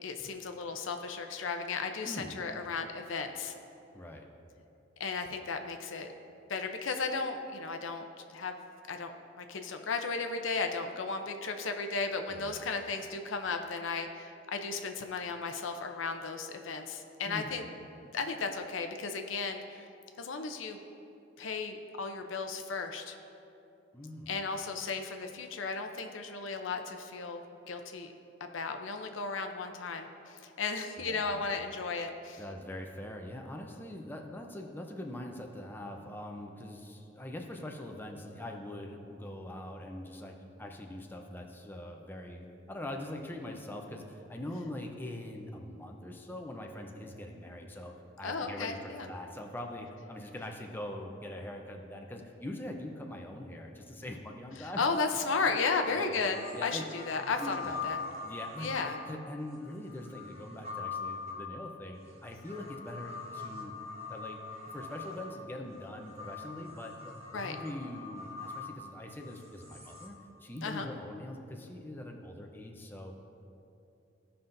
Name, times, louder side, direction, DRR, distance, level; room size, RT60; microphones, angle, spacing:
voice 1, 0.0-3.5 5.0-6.1 6.5-8.1 8.3-8.6 8.9-9.1 9.4-17.6 18.1-19.9 20.2-20.8 21.4-23.2 24.3-28.1 28.5-32.4 48.2-49.1 54.6-58.0 58.6-59.0 67.3-67.6 70.6-70.9, left 4 dB, 90° left, 5 dB, 0.6 m, -35 dB
voice 2, 2.1-2.4 3.9-4.3 12.3-12.7 17.3-17.7 23.9-24.4 31.0-31.4 32.4-54.8 55.9-56.2 56.5-56.9 57.4-63.7 64.1-64.4 64.7-70.1 70.4-73.1, left 1 dB, 10° left, 1 dB, 0.6 m, -43 dB
sound 1, 56.2-70.1, left 4 dB, 35° right, 1.9 m, -43 dB
15.0 x 5.5 x 2.6 m, 2.7 s
head